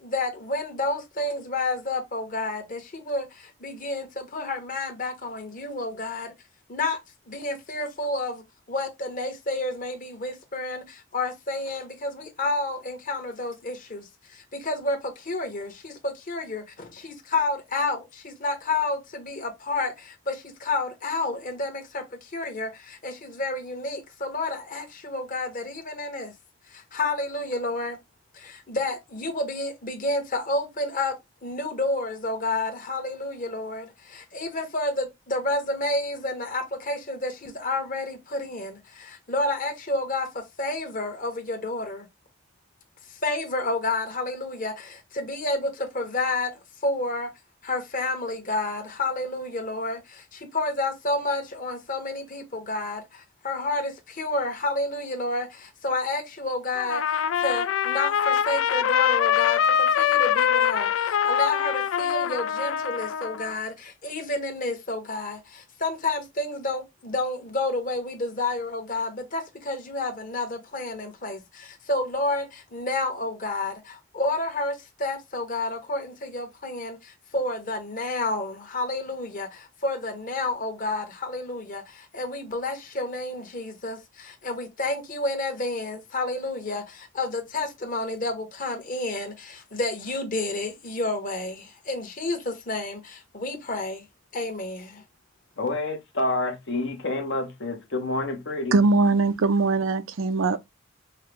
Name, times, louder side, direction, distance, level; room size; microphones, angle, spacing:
voice 1, 0.0-6.3 6.7-7.0 7.3-8.4 8.7-26.3 26.7-28.0 28.3-31.1 31.4-42.1 43.1-47.3 47.6-94.0 94.3-95.0, left 2 dB, 40° left, 1.2 m, -30 dB
Trumpet, 56.8-63.5, left 9 dB, 80° left, 0.3 m, -23 dB
voice 2, 95.6-98.8, left 2 dB, 60° left, 1.1 m, -28 dB
voice 3, 98.7-100.6, right 3 dB, 80° right, 0.5 m, -21 dB
5.4 x 2.2 x 3.4 m
head